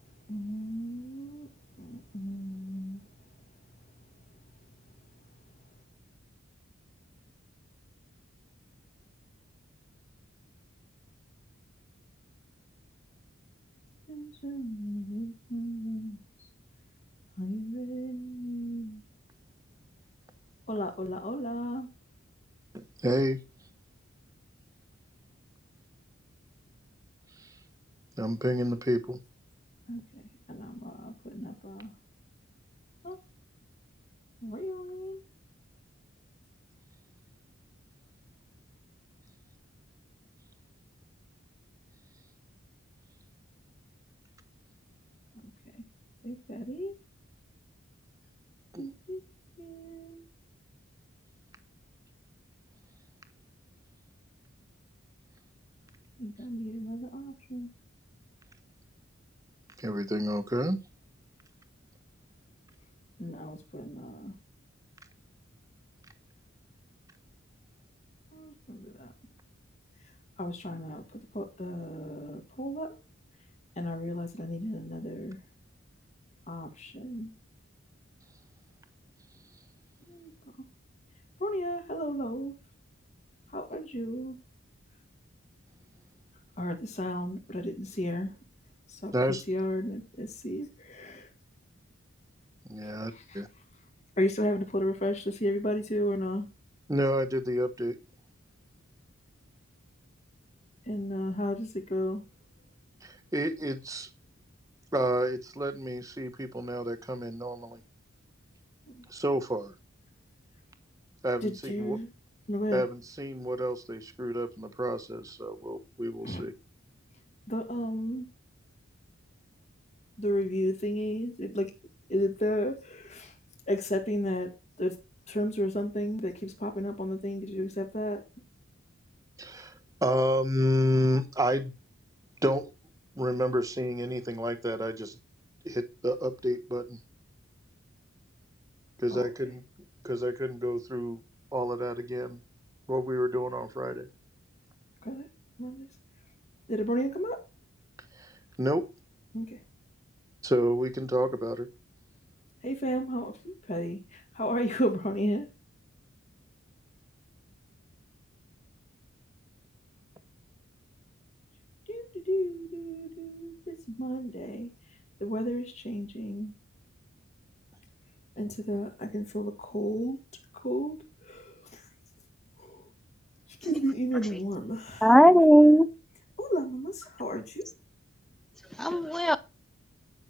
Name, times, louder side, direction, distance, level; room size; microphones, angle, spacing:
voice 1, 0.3-1.5 1.8-3.0 14.1-16.2 17.4-19.0 20.7-21.9 29.9-30.0 30.5-31.9 33.0-33.2 34.4-35.2 46.2-46.9 48.8-49.2 49.6-50.2 56.2-57.7 63.2-64.3 68.3-69.1 70.4-71.0 71.3-73.0 73.8-75.4 76.5-77.3 80.1-80.3 81.4-82.5 83.5-84.4 86.6-88.3 89.0-89.1 89.5-91.3 94.2-96.4 100.9-102.2 111.4-112.1 112.5-112.8 116.2-116.4 117.5-118.2 120.2-121.7 122.1-123.3 123.7-124.5 124.8-124.9 125.3-128.2 139.1-139.2 145.1-145.3 145.6-145.9 146.7-147.4 149.3-149.5 152.6-154.0 154.4-155.5 161.9-164.7 165.2-166.5 168.4-170.2 170.6-171.0 171.3-171.5 173.6-175.8 176.4-177.6, equal, 30° left, 1.9 m, -33 dB
voice 2, 22.7-23.4 27.4-27.5 28.2-29.2 48.7-48.8 59.8-60.8 89.1-89.4 92.7-93.5 96.9-98.0 103.0-104.1 104.9-107.8 109.1-109.7 111.2-112.0 112.7-116.5 129.4-129.7 130.0-131.7 132.4-132.7 133.2-135.1 135.6-137.0 139.0-139.6 140.0-141.2 141.5-142.4 142.9-144.1 148.1-148.3 148.6-148.8 150.4-151.7, equal, 15° right, 1.1 m, -30 dB
voice 3, 175.0-175.9 178.8-179.4, equal, ahead, 0.6 m, -17 dB
11.0 x 6.2 x 6.4 m
head